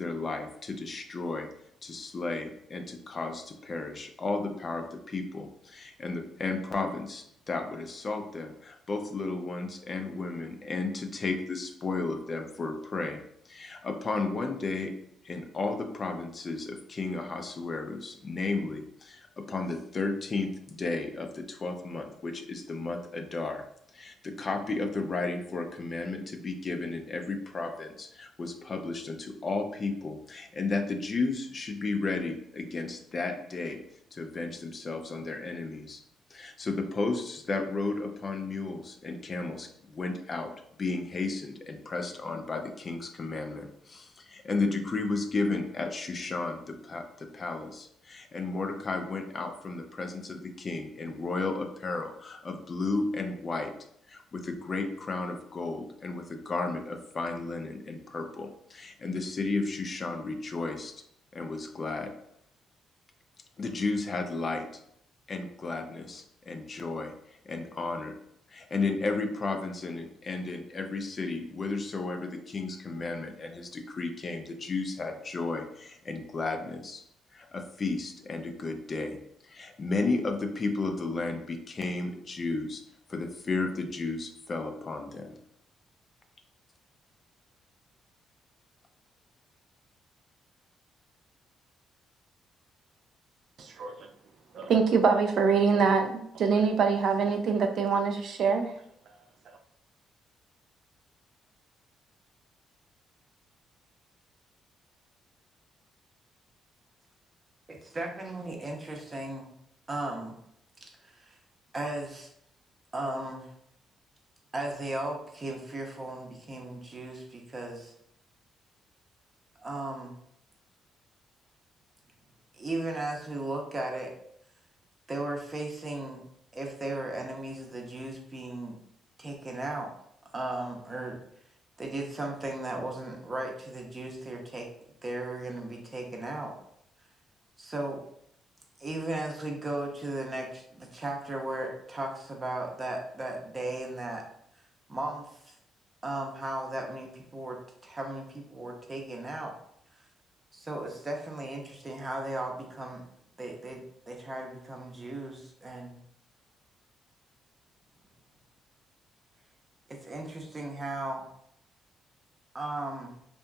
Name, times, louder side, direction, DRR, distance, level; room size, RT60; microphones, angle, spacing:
voice 1, 0.0-1.5 1.8-14.9 15.2-23.6 23.9-33.8 34.1-36.0 36.3-40.5 40.8-53.7 54.1-60.9 61.3-62.1 63.6-64.7 65.3-68.2 68.5-77.0 77.3-82.8 83.1-85.4, left 3 dB, 40° left, 5 dB, 0.4 m, -33 dB
voice 2, 93.6-93.9 94.5-98.7, right 5 dB, 65° right, 5 dB, 0.3 m, -24 dB
voice 3, 107.7-109.5 109.9-110.4 110.8-111.4 111.7-112.3 112.9-113.5 114.5-117.9 119.6-120.2 122.6-124.1 125.1-126.2 126.5-128.8 129.2-129.9 130.3-131.2 131.8-134.7 135.0-136.5 137.6-138.0 138.8-144.2 144.9-145.6 146.0-149.5 150.5-153.0 153.4-156.0 159.9-161.2 162.5-163.2, right 1 dB, 30° right, 1 dB, 0.7 m, -36 dB
2.8 x 2.5 x 2.2 m, 0.71 s
cardioid pair, 90°, 0 cm